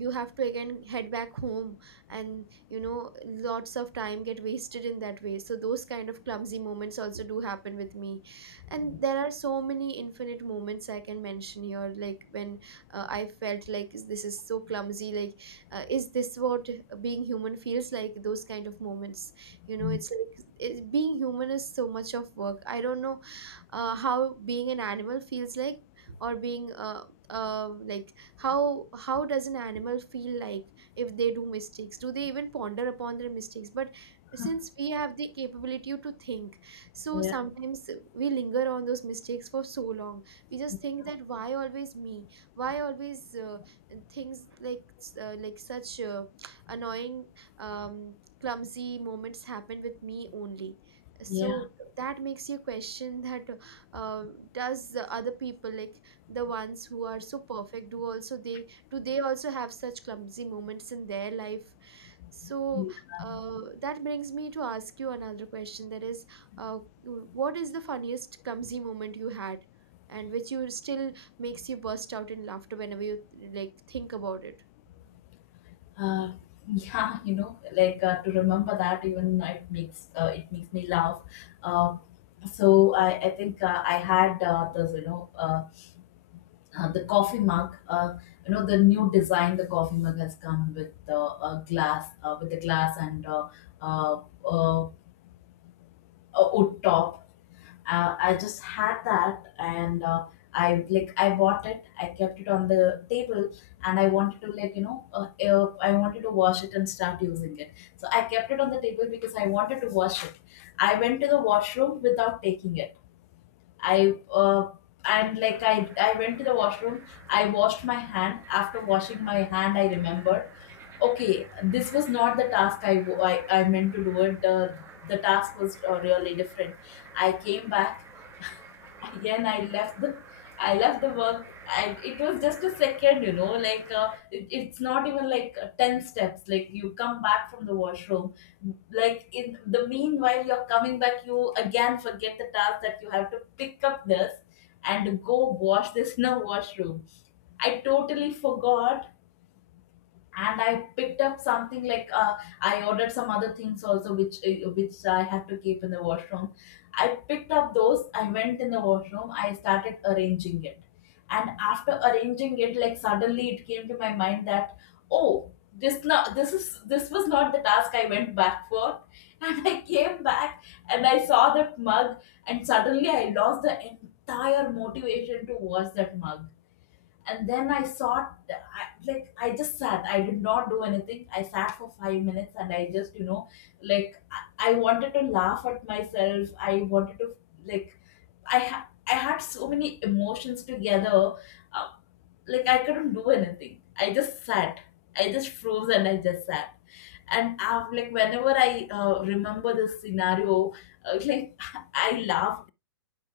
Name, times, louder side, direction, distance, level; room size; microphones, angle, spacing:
voice 1, 0.0-2.4 2.7-20.3 20.6-43.6 43.9-48.1 48.4-50.7 51.2-51.7 52.0-62.1 62.4-69.6 70.1-74.5, right 6 dB, 70° right, 1.1 m, -34 dB
voice 2, 51.3-51.7 62.2-62.3 62.7-63.4 76.0-76.4 76.6-82.0 82.4-85.9 86.7-94.9 96.3-97.2 97.6-103.5 103.8-112.9 113.8-114.8 115.0-120.5 121.0-124.8 125.0-128.0 128.4-128.6 129.0-130.2 130.6-138.3 138.6-144.4 144.8-147.0 147.6-149.1 150.3-160.7 161.3-164.7 165.1-174.0 174.3-176.5 177.3-187.3 187.6-187.9 188.5-192.0 192.5-194.8 195.1-202.7, left 16 dB, 35° left, 0.5 m, -26 dB
sound 1, 115.5-134.2, right 4 dB, 20° right, 1.8 m, -49 dB
9.5 x 7.0 x 2.3 m
figure-of-eight pair, 120°, 13 cm